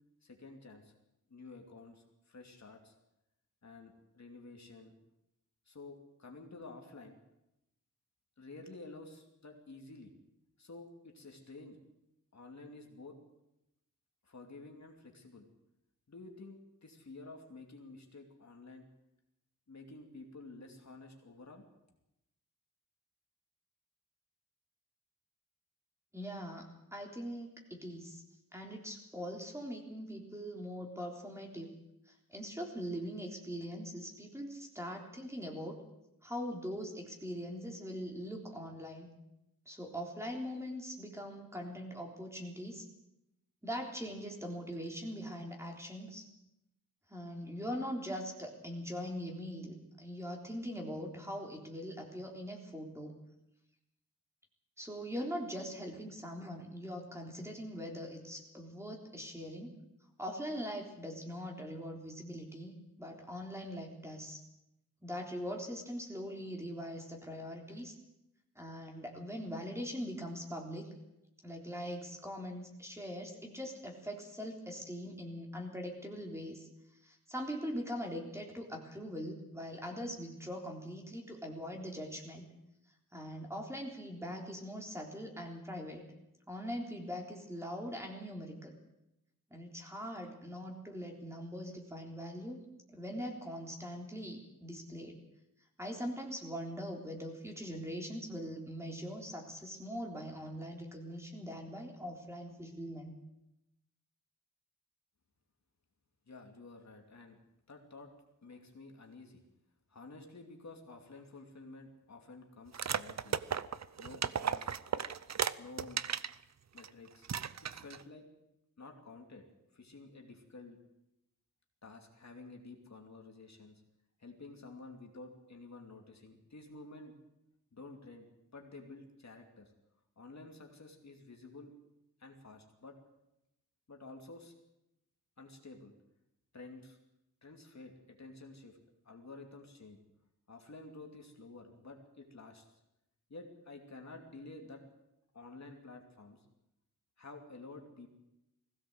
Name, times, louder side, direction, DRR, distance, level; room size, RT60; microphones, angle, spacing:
voice 1, 0.2-0.9 1.3-2.9 3.6-4.9 5.7-7.2 8.4-10.1 10.6-11.8 12.3-13.2 14.2-15.5 16.1-18.9 19.7-21.6 106.3-107.4 107.7-108.1 108.4-109.4 109.9-113.4 114.0-114.7 115.6-116.0 116.7-117.3 117.6-118.3 118.8-119.4 119.7-120.8 121.8-123.7 124.2-127.1 127.7-129.7 130.2-131.7 132.2-133.0 133.9-134.5 135.4-135.9 136.5-137.0 137.4-138.8 139.0-140.0 140.5-142.7 143.3-144.8 145.3-146.5 147.2-148.1, left 3 dB, 55° left, 2 dB, 2.7 m, -51 dB
voice 2, 26.1-28.2 28.5-31.7 32.1-35.8 36.2-39.1 39.7-42.9 43.6-46.3 47.1-53.2 54.8-59.8 60.2-62.7 63.0-64.4 65.0-68.0 68.6-70.9 71.4-76.7 77.0-82.5 83.1-86.0 86.5-88.8 89.5-92.6 92.9-95.2 95.8-103.1, equal, 10° right, 1 dB, 3.7 m, -42 dB
sound 1, 112.7-116.3 116.8-116.9 117.2-118.0, right 7 dB, 55° right, 0.7 m, -35 dB
20.0 x 16.5 x 8.0 m, 0.87 s
wide cardioid pair, 125°, 33 cm